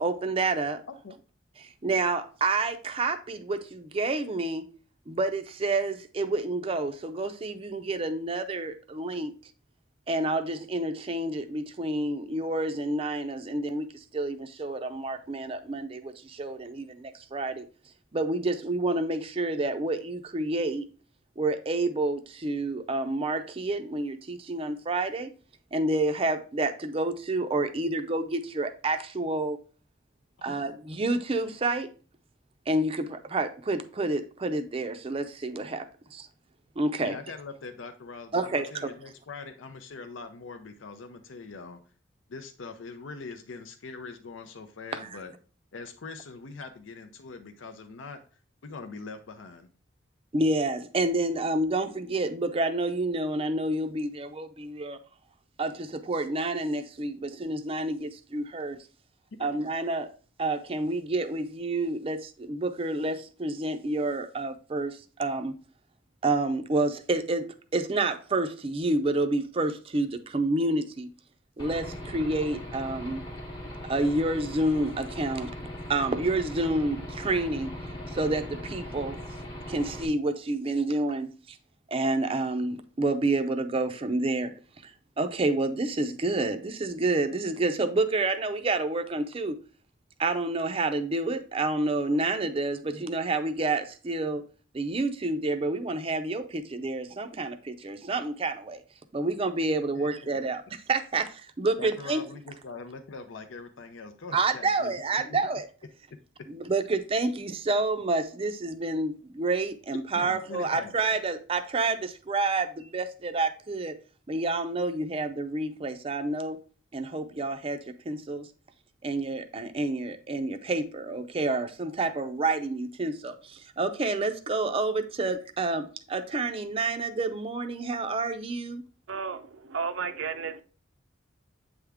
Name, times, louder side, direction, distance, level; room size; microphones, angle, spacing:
voice 1, 0.0-0.8 1.6-4.6 5.1-9.3 10.1-17.7 18.1-20.9 21.4-25.3 25.7-29.6 30.4-31.9 32.7-35.8 36.1-36.3 36.8-37.2 38.3-38.9 44.9-45.1 50.3-55.0 55.6-58.9 59.4-60.1 60.4-65.5 66.2-71.1 71.6-73.2 73.9-75.5 75.9-79.2 79.7-81.6 81.9-84.5 84.8-89.6 90.2-94.5 94.7-98.8 99.1-102.2 104.3-105.7 106.5-114.0 114.3-116.6 116.9-118.5 119.0-128.8, right 2 dB, 30° right, 0.5 m, -29 dB
voice 2, 37.0-41.8 42.3-45.3 45.7-48.2 48.6-49.7 59.4-59.5 99.9-100.3 101.8-105.4 110.1-111.0, left 4 dB, 80° left, 0.6 m, -42 dB
Aircraft / Engine, 71.6-80.1, equal, 20° left, 1.0 m, -39 dB
voice 3, 129.1-130.6, right 5 dB, 80° right, 0.5 m, -33 dB
7.9 x 3.5 x 3.4 m
head